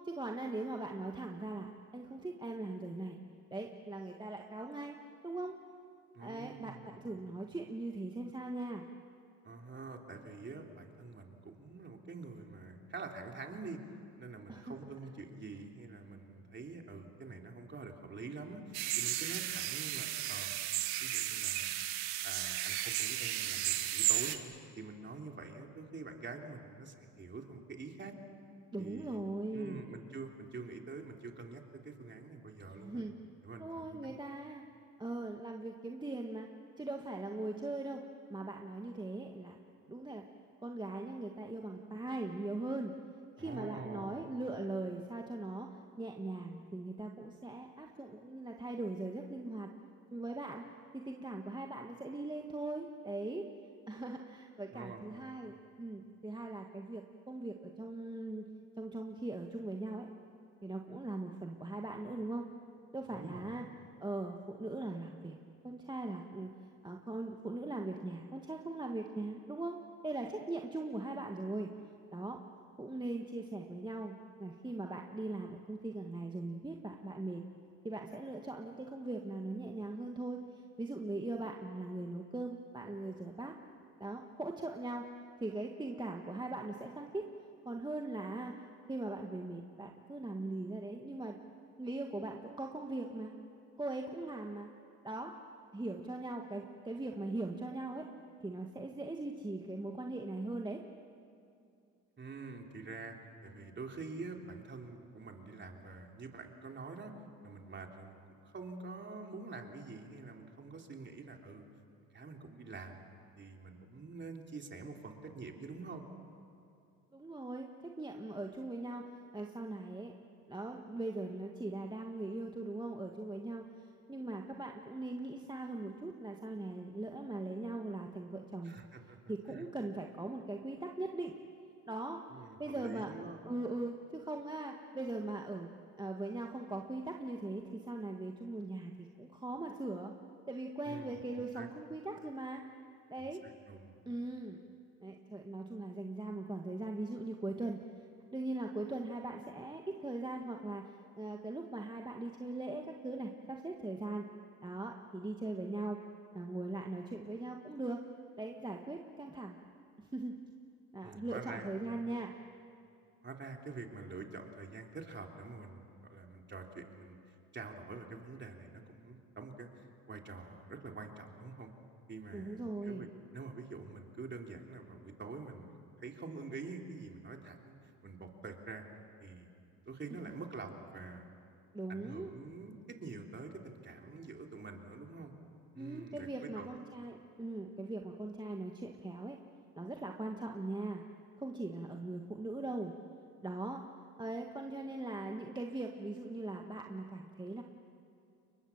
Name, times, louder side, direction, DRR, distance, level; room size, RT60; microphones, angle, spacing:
voice 1, 0.0-3.2 3.5-5.0 5.2-5.6 6.2-8.9 14.5-14.7 28.7-29.9 32.8-33.1 33.6-34.6 35.0-36.5 36.8-38.0 38.3-39.6 39.9-40.2 40.6-42.9 43.4-49.7 50.1-50.6 50.9-53.5 53.9-58.4 58.8-60.1 60.6-62.5 62.9-63.7 64.0-65.4 65.6-66.5 66.8-69.8 70.0-71.7 72.1-72.4 72.8-77.4 77.8-83.5 84.0-85.1 85.4-87.3 87.7-88.6 88.9-91.4 91.8-93.3 93.8-94.7 95.0-95.3 95.7-98.0 98.4-100.8 117.1-117.7 118.0-119.1 119.3-120.1 120.5-128.7 129.3-131.3 131.9-133.1 133.5-135.7 136.0-140.1 140.5-142.6 143.1-143.4 144.1-144.6 145.0-147.8 148.3-154.3 154.6-156.0 156.3-158.0 158.4-159.6 160.1-160.4 160.9-162.3 172.3-173.1 181.7-182.3 185.8-189.4 189.8-191.0 191.4-192.9 193.4-193.8 194.2-197.6, right 2 dB, 10° right, 2 dB, 1.8 m, -40 dB
voice 2, 6.1-7.0 9.4-13.8 14.2-20.5 21.0-21.7 22.2-24.5 24.8-28.2 28.8-29.2 29.5-33.0 33.4-34.2 43.4-44.3 54.7-55.2 63.1-63.5 102.2-103.2 103.4-107.1 107.4-108.2 108.4-111.6 112.1-113.0 113.4-116.0 128.6-129.7 132.3-133.4 140.9-141.7 143.2-143.9 161.0-161.7 163.2-171.7 172.1-173.1 173.3-175.7 176.0-177.8 178.0-178.8 179.2-179.5 179.9-181.3 181.9-185.3 185.7-186.7, right 3 dB, 30° right, 2 dB, 3.5 m, -47 dB
sound 1, 18.7-24.4, right 14 dB, 80° right, 1.6 m, -34 dB
30.0 x 23.0 x 7.4 m, 2.5 s
supercardioid pair, 85°, 37 cm